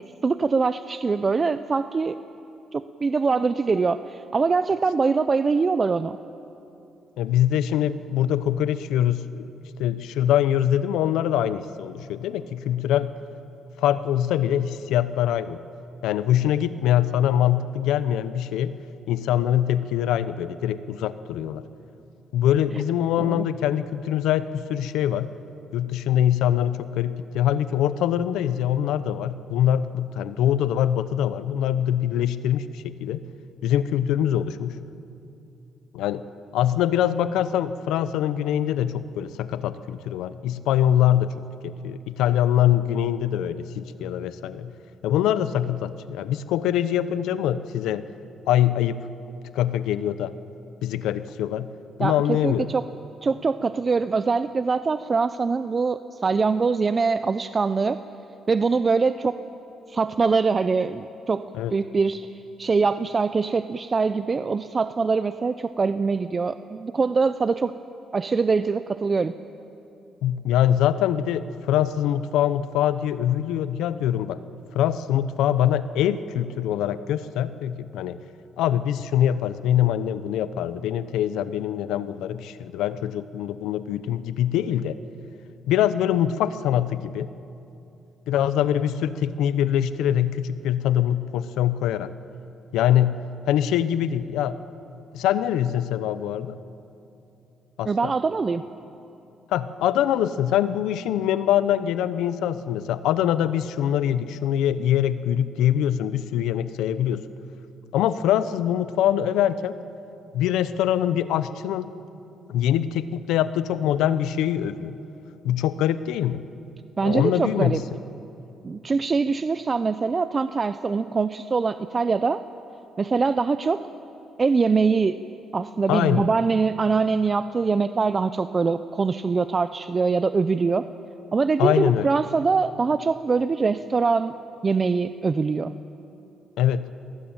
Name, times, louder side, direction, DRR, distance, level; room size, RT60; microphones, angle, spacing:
voice 1, 0.2-2.2 2.7-6.2 23.2-23.5 52.0-52.8 53.2-58.0 58.5-59.4 59.9-61.5 61.7-62.3 62.6-67.7 68.1-69.3 97.9-98.6 117.0-117.8 118.6-122.4 123.0-123.9 124.4-125.1 125.5-130.9 131.3-134.3 134.6-135.7, right 4 dB, 35° right, 12 dB, 0.6 m, -23 dB
voice 2, 7.2-9.5 9.8-13.1 13.8-15.6 16.0-18.7 19.1-21.6 22.3-25.3 25.7-33.2 33.6-34.8 35.9-36.2 36.5-41.3 41.6-44.7 45.0-48.0 48.5-49.0 49.5-50.3 50.8-51.7 52.0-52.7 61.5-61.7 70.2-74.4 74.7-78.2 78.6-85.0 85.7-87.3 88.3-92.1 92.7-93.2 93.5-94.6 95.1-96.6 97.8-98.1 99.5-107.2 107.9-109.8 110.3-111.9 112.5-115.0 115.4-116.4 117.0-117.8 125.9-126.2 131.6-132.1 136.6-136.9, left 11 dB, 90° left, 13 dB, 0.8 m, -23 dB
22.5 x 18.0 x 8.9 m, 2.8 s
cardioid pair, 90°, 0 cm